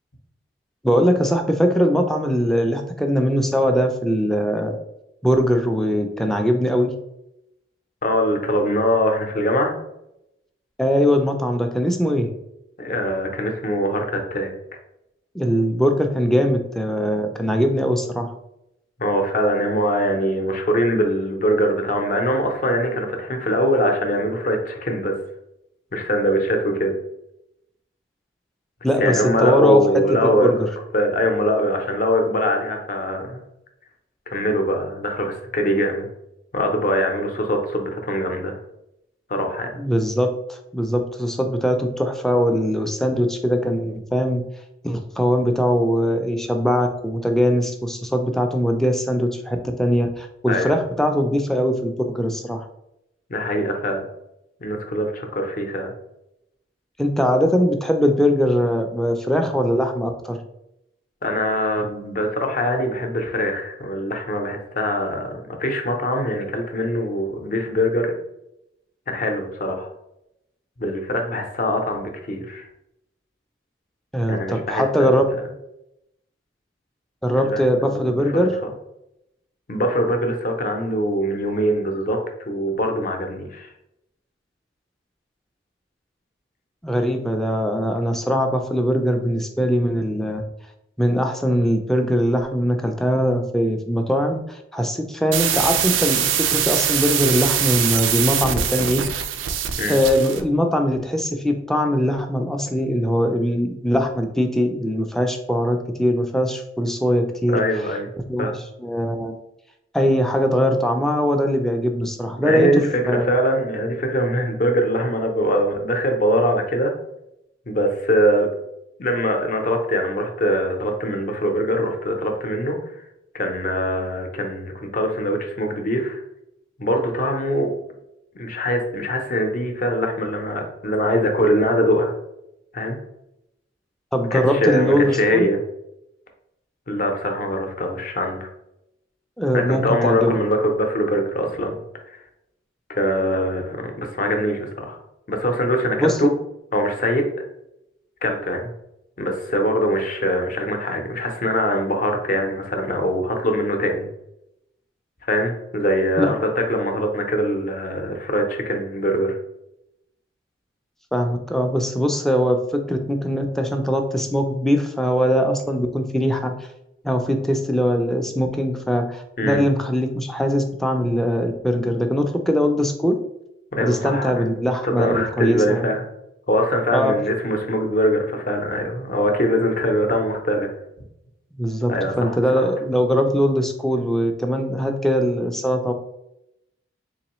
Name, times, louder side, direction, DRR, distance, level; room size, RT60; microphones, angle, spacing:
voice 1, 0.8-4.8 5.2-6.9 10.8-12.3 15.3-18.3 28.8-29.8 30.2-30.7 39.7-44.4 44.8-52.7 57.0-60.4 74.1-75.3 77.2-78.5 86.8-90.4 91.0-99.0 99.9-107.6 108.3-108.5 108.8-109.4 109.9-113.3 134.1-135.5 139.4-140.4 146.0-146.2 156.2-156.3 161.1-166.5 167.0-173.2 173.8-175.9 176.9-177.2 181.6-185.9, equal, ahead, 4 dB, 0.3 m, -21 dB
voice 2, 8.0-9.7 12.8-14.5 19.0-25.2 25.9-26.9 29.0-33.4 34.3-36.1 36.5-38.6 39.3-39.8 50.5-50.7 53.3-54.0 54.6-55.9 61.2-68.1 69.1-69.9 70.8-72.7 74.3-75.1 77.4-78.5 79.7-83.7 99.8-100.0 107.5-108.1 108.4-108.6 112.3-116.9 117.7-118.5 119.0-122.8 123.3-126.2 126.8-127.7 128.3-132.2 132.7-133.0 134.3-135.6 136.9-138.5 139.5-141.8 142.1-142.2 142.9-145.0 145.3-146.3 146.7-147.3 148.2-148.7 149.2-154.1 155.2-159.4 169.4-169.6 173.7-174.4 174.8-176.1 176.5-180.7 181.9-182.7, equal, 45° left, 4 dB, 0.6 m, -22 dB
sound 1, 95.3-100.4, right 9 dB, 85° right, 0.4 m, -22 dB
3.9 x 3.0 x 3.0 m, 0.84 s
head